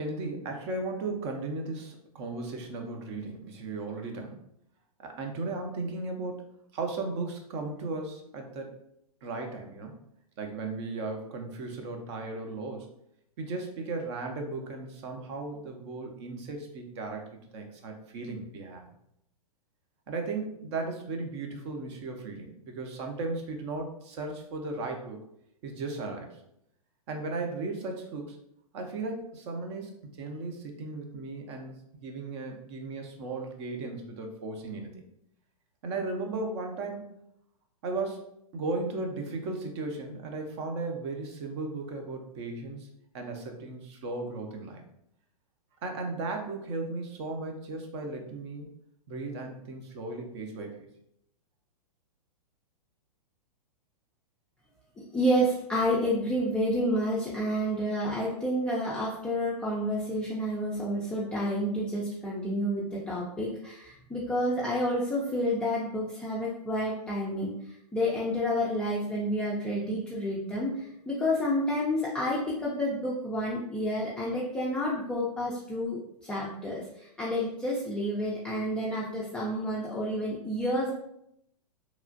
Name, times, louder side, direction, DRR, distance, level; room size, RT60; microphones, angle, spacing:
voice 1, 0.0-4.4 5.0-8.7 9.2-9.9 10.4-12.9 13.4-18.9 20.1-25.2 25.6-26.3 27.1-28.4 28.7-31.7 32.0-35.0 35.8-37.1 37.8-42.9 43.1-44.8 45.8-48.7 49.1-50.9, right 3 dB, 45° right, 3 dB, 0.7 m, -36 dB
voice 2, 55.0-67.5 67.9-80.9, equal, 5° left, -7 dB, 0.3 m, -29 dB
3.0 x 2.4 x 2.5 m, 0.76 s
hypercardioid pair, 125°, 19 cm